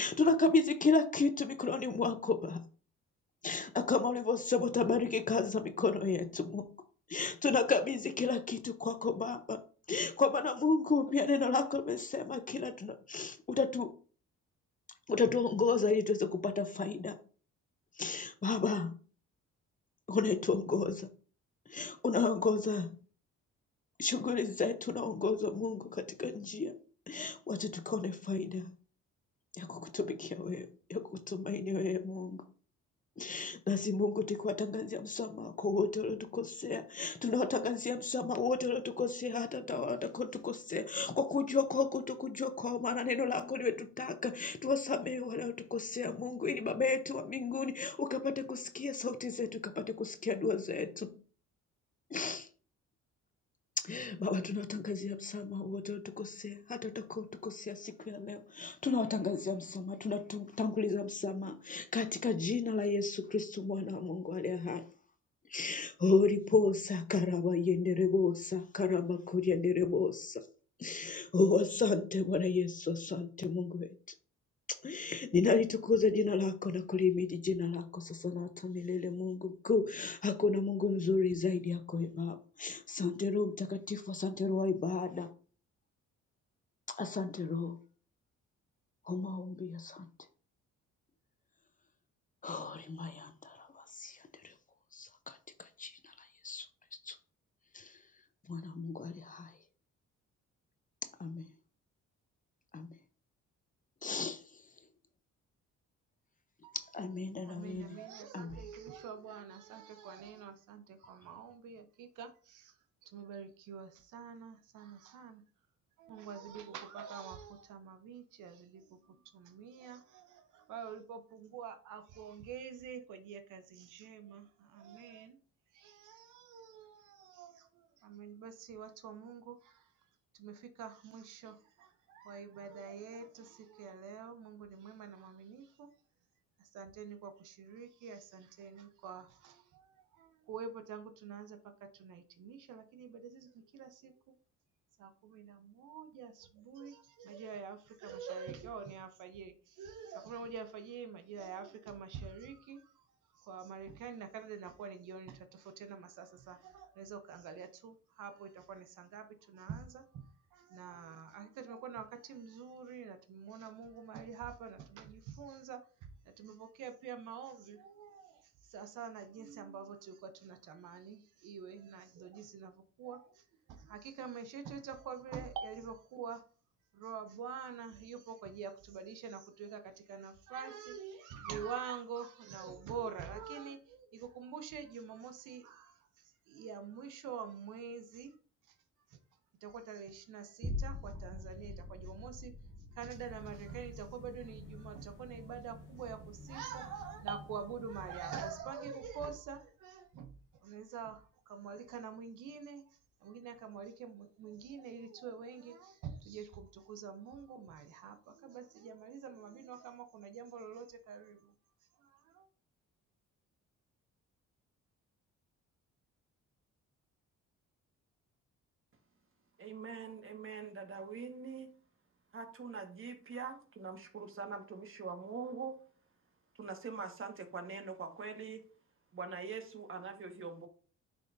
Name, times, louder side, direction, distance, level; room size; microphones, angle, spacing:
voice 1, 0.0-2.6 3.4-6.6 7.1-9.6 9.9-13.9 15.1-17.2 18.0-19.0 20.1-21.1 21.7-22.9 24.0-26.8 27.1-28.7 29.5-32.4 33.2-51.1 52.1-52.5 53.8-64.8 65.5-70.4 70.8-73.9 74.8-85.3 86.9-87.8 89.1-90.1 92.4-94.2 94.4-94.5 94.9-96.1 96.4-96.7 97.1-97.2 97.7-97.9 98.5-99.5 101.2-101.4 102.7-102.9 104.0-104.4 106.9-108.0 108.3-108.6, left 4 dB, 25° left, 0.6 m, -32 dB
voice 2, 107.4-112.8 113.0-115.4 116.0-125.4 125.7-129.9 130.4-135.9 136.6-144.1 145.0-153.0 153.3-173.4 173.7-176.4 176.9-186.1 186.5-188.3 189.1-189.2 189.6-192.6 192.9-200.3 200.6-202.8 203.2-211.5 212.0-212.5, right 7 dB, 85° right, 0.8 m, -46 dB
sound 1, 190.6-199.2 199.7-199.8, left 2 dB, 25° right, 2.7 m, -46 dB
sound 2, 193.1-198.6, left 1 dB, 90° left, 1.6 m, -52 dB
voice 3, 219.6-221.7 222.3-225.7 226.6-228.6 229.1-230.7, right 5 dB, 45° right, 1.4 m, -43 dB
10.5 x 3.5 x 2.6 m
cardioid pair, 90°, 30 cm